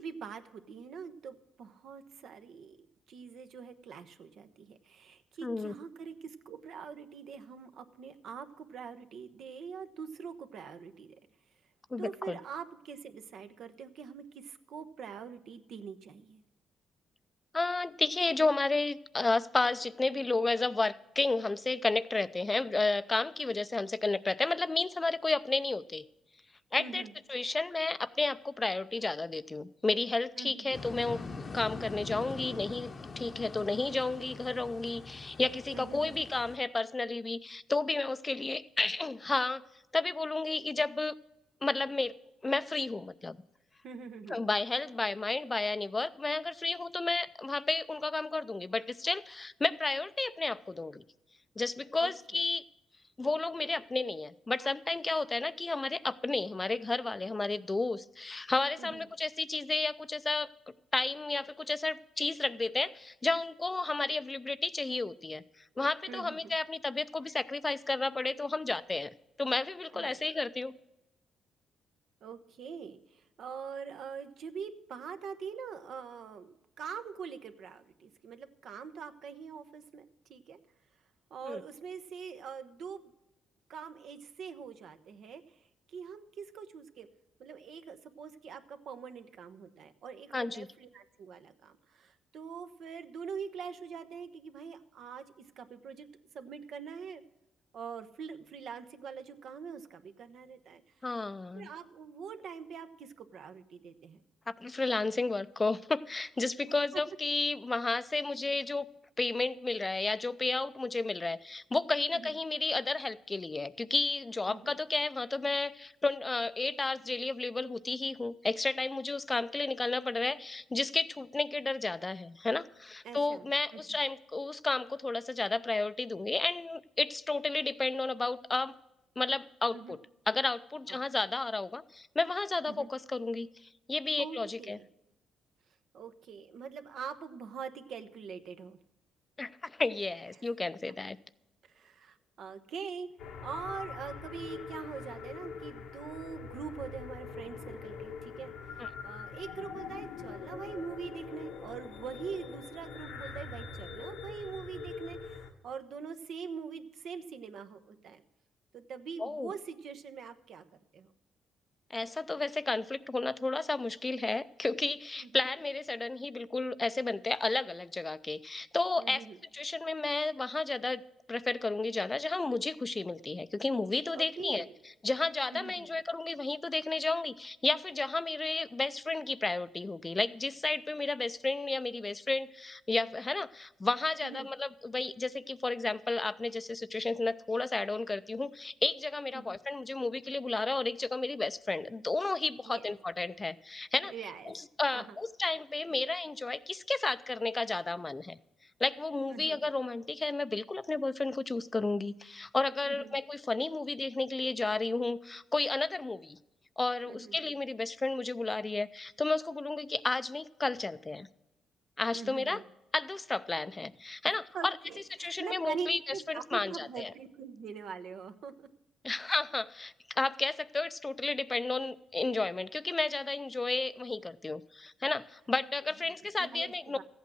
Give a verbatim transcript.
भी बात होती है ना, तो बहुत सारी चीज़ें जो है क्लैश हो जाती है कि क्या हुँ। करें, किसको प्रायोरिटी दें, हम अपने आप को प्रायोरिटी दें या दूसरों को प्रायोरिटी दें। तो फिर बिल्कुल। आप कैसे डिसाइड करते हो कि हमें किसको प्रायोरिटी देनी चाहिए? अ, देखिए जो हमारे आस-पास जितने भी लोग एज़ अ वर्किंग हमसे कनेक्ट रहते हैं, अ, काम की वज़ह से हमसे कनेक्ट रहते हैं, मतलब मीन्स हमारे कोई अपने नहीं होते। At that hmm. सिचुएशन मैं अपने आप को प्रायोरिटी ज़्यादा देती हूँ। मेरी हेल्थ ठीक है हम्म। तो मैं उ काम करने जाऊँगी, नहीं ठीक है तो नहीं जाऊँगी, घर रहूँगी, या किसी का कोई हम्म। भी काम है पर्सनली भी, तो भी मैं उसके लिए हाँ, तभी बोलूँगी कि जब मतलब मे मैं फ्री हूँ मतलब। हम्म। By health, by mind, by any work, मैं अगर फ्री हूँ तो मैं वहां पे उनका काम कर दूंगी, बट स्टिल मैं प्रायोरिटी अपने आप को दूंगी, जस्ट बिकॉज ओके। कि वो लोग मेरे अपने नहीं है। बट सम टाइम क्या होता है ना कि हमारे अपने, हमारे घर वाले, हमारे दोस्त हमारे सामने हम्म। कुछ ऐसी चीजें या कुछ ऐसा टाइम या फिर कुछ ऐसा चीज रख देते हैं जहाँ उनको हमारी अवेलेबिलिटी चाहिए होती है। वहां पे तो हमें हम्म। चाहे अपनी तबीयत को भी सेक्रीफाइस करना पड़े तो हम जाते हैं। तो मैं भी बिल्कुल ऐसे ही राइट। करती हूँ। ओके। और अ, जब भी बात आती है ना अ, काम को लेकर प्रायोरिटीज की, मतलब काम तो आपका ही है ऑफिस में, ठीक है, और हम्म। उसमें से अ, दो काम ऐसे हो जाते हैं कि हम किसको चूज के, मतलब एक सपोज कि आपका परमानेंट काम होता है और एक हाँ होता है जी। फ्रीलांसिंग वाला काम। तो फिर दोनों ही क्लैश हो जाते हैं क्योंकि भाई आज इसका भी प्रोजेक्ट सबमिट करना है और फ्रीलांसिंग वाला जो काम है उसका भी करना रहता है। फिर हाँ, आप वो टाइम पे आप किसको प्रायोरिटी देते हैं? अपने फ्रीलांसिंग वर्क को जस्ट बिकॉज़ ऑफ कि वहाँ से मुझे जो पेमेंट मिल रहा है या जो पे आउट मुझे मिल रहा है, वो कहीं न कहीं मेरी अदर हेल्प के लिए है। क्योंकि जॉब का तो क्या है, वहाँ तो मैं ट्वेन अ, एट आवर्स डेली अवेलेबल होती ही हूँ। एक्स्ट्रा टाइम मुझे उस काम के लिए निकालना पड़ रहा है, जिसके छूटने के डर ज़्यादा है, है ना? अच्छा। तो मैं उस टाइम को उस काम को थोड़ा-सा ज़्यादा प्रायोरिटी दूँगी, and it's totally depend on about a, मतलब आउटपुट। अगर आउटपुट जहाँ ज़्यादा आ रहा होगा, मैं वहाँ ज़्यादा फोकस करूँगी। ये भी एक लॉजिक ओके। है। ओके, मतलब आप बहुत ही कैलकुलेटेड हो। Yes, you can say that. Okay. और अ, कभी क्या हो जाता है ना कि दो ग्रुप होते हैं हमारे फ्रेंड सर्कल के, ठीक है, हुँ, अ, एक ग्रुप बोलता है चलना भाई मूवी देखने, और वही दूसरा ग्रुप बोलता है भाई चलना भाई मूवी देखने, और दोनों सेम मूवी सेम सिनेमा हो, होता है। तो तभी ओह! वो सिचुएशन में आप क्या करते हो? ऐसा तो वैसे कॉन्फ्लिक्ट होना थोड़ा-सा मुश्किल है, क्योंकि प्लान मेरे सडन ही बिल्कुल ऐसे बनते हैं अलग-अलग जगह के। तो ऐसी सिचुएशन में मैं वहाँ ज़्यादा प्रेफ़र करूँगी जाना जहाँ मुझे खुशी मिलती है, क्योंकि मूवी तो देखनी ओके। है। जहाँ ज़्यादा मैं एन्जॉय करूँगी वहीं तो देखने जाऊँगी, या फिर जहाँ मेरे बेस्ट फ्रेंड की प्रायोरिटी होगी। लाइक जिस साइड पे मेरा बेस्ट फ्रेंड या मेरी बेस्ट फ्रेंड या फिर है ना? वहाँ ज़्यादा मतलब वही, जैसे कि फॉर एग्ज़ाम्पल आपने जैसे सिचुएशंस, मैं थोड़ा-सा ऐड ऑन करती हूँ। एक जगह मेरा बॉयफ्रेंड मुझे मूवी के लिए बुला रहा है और एक जगह मेरी बेस्ट फ्रेंड, दोनों ही बहुत यस। इंपॉर्टेंट है, है ना? यस। उस अ, हाँ, हाँ। उस टाइम पे मेरा एन्जॉय किसके साथ करने का ज़्यादा मन है? लाइक like, वो मूवी अगर रोमांटिक है, मैं बिल्कुल अपने बॉयफ्रेंड को चूज़ करूँगी, और अगर मैं कोई फनी मूवी देखने के लिए जा रही हूँ, कोई अनदर मूवी, और उसके लिए मेरी बेस्ट फ्रेंड मुझे बुला रही है, तो मैं उसको बोलूँगी कि आज नहीं, कल चलते हैं। आज तो मेरा अ, दूसरा प्लान है, है ना? और ओके, ऐसी सिचुएशन में मतलब कहीं न मोस्टली कहीं बेस्ट फ्रेंड्स आप मान अपना जाते हैं। बर्थडे खुद देने वाले हो। हाँ, हाँ, आप कह सकते हो it's totally depend on enjoyment, क्योंकि मैं ज़्यादा एन्जॉय वहीं करती हूँ, है ना? बट अगर फ्रेंड्स के साथ भी है, मैं ज़ाहिर-सी इग्नोर बात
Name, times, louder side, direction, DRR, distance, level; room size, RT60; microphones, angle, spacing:
voice 1, 0.0-11.1 12.0-16.4 26.8-27.1 30.4-30.8 35.7-36.2 43.8-44.4 52.0-52.1 58.8-59.1 66.1-66.6 69.9-70.2 72.2-80.0 80.3-80.6 81.3-83.1 83.7-85.4 85.9-87.1 87.4-96.1 96.3-97.2 97.7-100.8 101.5-104.2 106.6-107.0 112.1-112.3 114.5-114.8 123.0-123.5 123.7-123.8 129.7-130.0 130.9-131.0 132.7-132.9 134.2-134.9 135.9-138.8 141.7-143.1 143.4-158.2 158.7-160.6 160.9-161.1 169.0-169.4 174.1-174.7 175.5-175.9 184.2-184.5 189.3-189.5 192.6-192.8 194.0-194.6 194.9-195.2 199.3-199.6 202.8-203.1 207.1-207.4 212.1-212.6 214.5-218.7 226.1-227.0, right 6 dB, 70° right, 9 dB, 0.9 m, -44 dB
voice 2, 5.4-5.7 11.9-12.4 17.5-26.0 26.7-27.0 27.3-31.2 31.5-39.6 39.9-41.2 41.6-42.1 42.4-43.4 44.3-51.0 51.6-52.6 53.2-60.5 60.9-65.4 65.8-70.7 81.4-81.6 90.3-90.7 101.0-101.7 104.5-108.9 109.2-128.7 129.2-130.0 130.3-133.5 133.9-134.8 139.4-141.2 148.8-148.9 159.2-159.5 161.9-169.2 169.5-171.0 171.3-174.6 175.0-194.1 194.5-198.4 198.8-206.4 206.8-211.3 212.0-212.6 212.9-214.8 215.2-216.0 216.3-217.1 219.0-227.0, left 3 dB, 25° left, 15 dB, 0.5 m, -32 dB
sound 1, 30.7-36.6, left 3 dB, 40° left, 0.8 m, -43 dB
sound 2, 143.2-155.5, left 5 dB, 85° left, 1.2 m, -43 dB
14.0 x 8.4 x 6.1 m, 0.92 s
cardioid pair, 90°, 0 cm